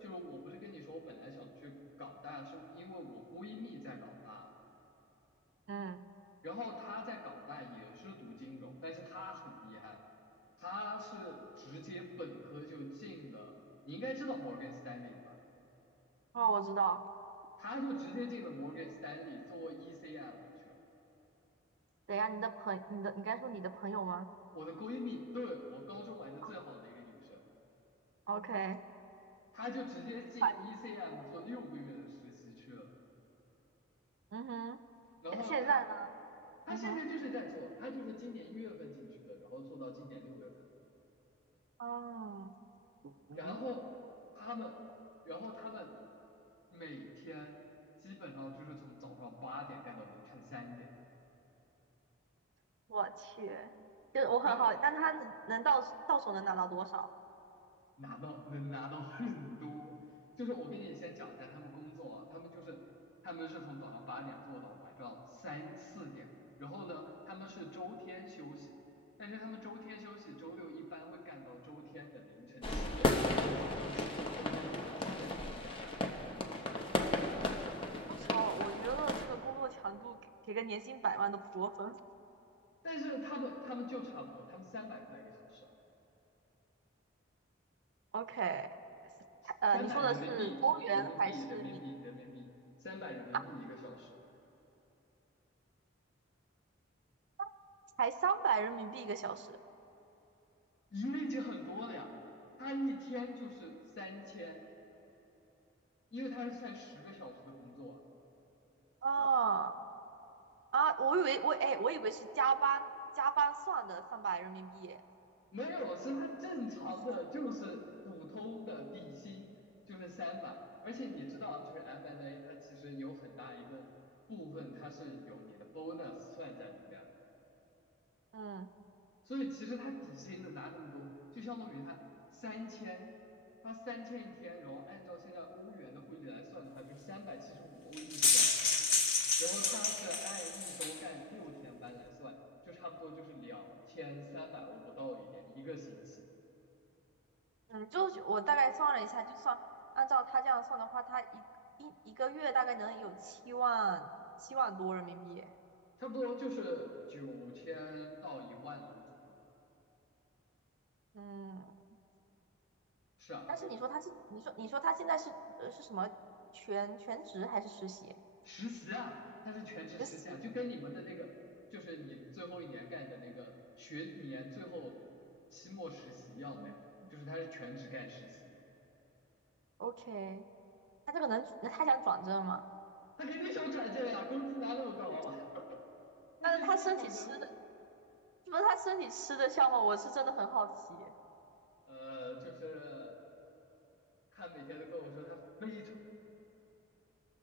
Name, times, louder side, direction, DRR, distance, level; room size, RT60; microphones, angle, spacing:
voice 1, 0.0-4.5 6.4-10.0 10.6-13.5 13.8-15.4 17.6-20.8 24.5-27.4 29.5-32.9 35.2-35.8 36.7-40.7 43.3-43.9 44.3-44.8 45.2-45.9 46.7-47.6 48.0-50.9 54.4-54.6 58.0-60.0 60.4-62.8 63.2-66.3 66.6-68.8 69.2-73.1 73.4-76.0 82.8-85.7 89.7-90.6 90.9-92.5 92.8-94.2 100.9-102.1 102.6-104.6 106.1-108.0 115.5-119.5 119.9-123.9 124.3-127.1 129.3-132.0 132.3-133.1 133.6-138.5 139.4-142.4 142.6-146.3 156.0-159.3 163.2-163.7 168.4-169.2 169.4-171.3 171.7-175.1 175.5-176.7 177.1-178.6 183.2-185.8 186.4-187.4 191.8-193.2 194.3-196.0, left 1 dB, 60° left, 1 dB, 1.2 m, -44 dB
voice 2, 5.7-6.0 16.3-17.0 22.1-24.3 26.4-26.5 28.3-28.8 30.4-30.5 34.3-34.8 35.5-36.1 36.7-37.0 41.8-42.5 43.0-43.6 52.9-53.7 54.1-57.1 67.5-67.7 78.2-80.2 80.5-82.0 88.1-88.7 89.4-91.8 98.0-99.6 109.0-109.7 110.7-112.9 113.2-115.0 128.3-128.7 147.7-149.6 150.0-151.4 151.8-154.1 154.5-155.5 161.1-161.7 163.5-166.1 166.5-168.1 170.0-170.4 176.5-176.7 179.8-180.4 181.1-182.6 186.4-187.4 188.5-191.1, right 6 dB, 60° right, 12 dB, 0.4 m, -34 dB
sound 1, 72.6-79.2, left 2 dB, 30° left, 0.7 m, -36 dB
sound 2, 137.9-141.0, left 4 dB, 90° left, 1.1 m, -30 dB
20.0 x 6.9 x 3.7 m, 3.0 s
head